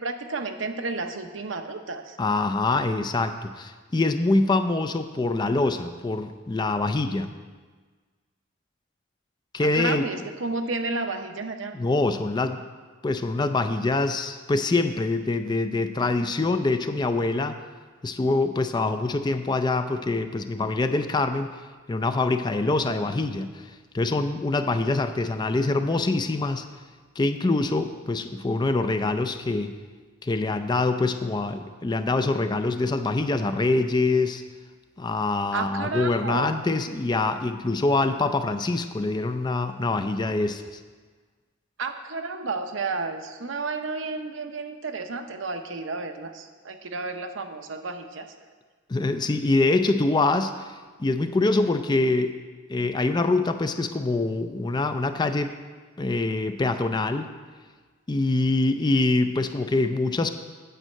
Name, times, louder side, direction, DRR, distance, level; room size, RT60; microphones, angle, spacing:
voice 1, 0.0-2.2 9.6-11.8 35.5-36.6 41.8-48.3, right 3 dB, 65° right, 6 dB, 0.7 m, -32 dB
voice 2, 2.2-7.4 9.5-10.1 11.7-12.6 13.0-17.6 18.0-21.6 21.9-23.7 23.9-26.7 27.2-29.8 30.2-34.4 35.0-40.8 48.9-50.7 51.0-52.3 52.7-55.5 56.0-57.3 58.1-60.3, left 2 dB, 20° left, 9 dB, 0.4 m, -24 dB
9.1 x 5.3 x 7.7 m, 1.4 s
head